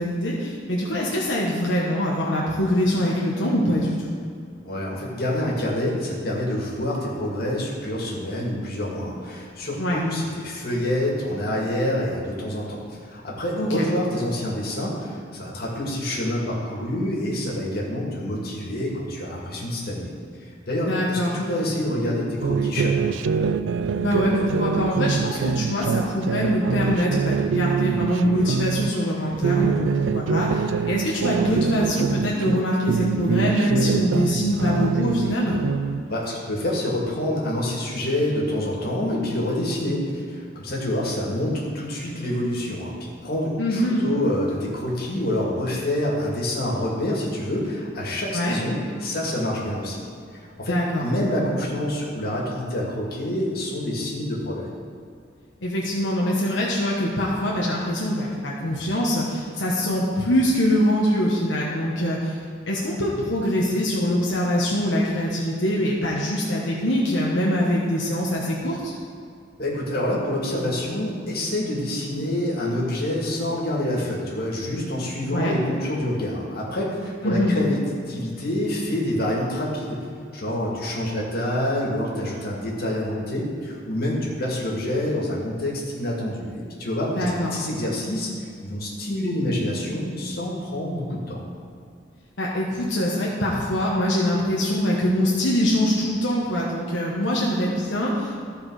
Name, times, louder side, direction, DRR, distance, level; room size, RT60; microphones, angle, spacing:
voice 1, 0.0-4.2 9.8-10.0 13.6-13.8 20.9-21.3 24.0-35.6 43.6-44.1 48.3-48.6 50.7-51.0 55.6-62.4 62.7-68.9 75.3-75.5 77.2-77.5 87.1-87.5 92.4-98.3, equal, 85° left, -4 dB, 1.2 m, -23 dB
voice 2, 4.6-20.1 20.4-23.2 36.1-50.0 50.3-54.7 69.6-80.1 80.3-91.4, left 1 dB, 55° left, -4 dB, 2.1 m, -27 dB
sound 1, 22.4-28.9 29.3-32.6 32.9-36.0, right 6 dB, 80° right, 0.4 m, -24 dB
14.0 x 4.8 x 4.8 m, 2.3 s
head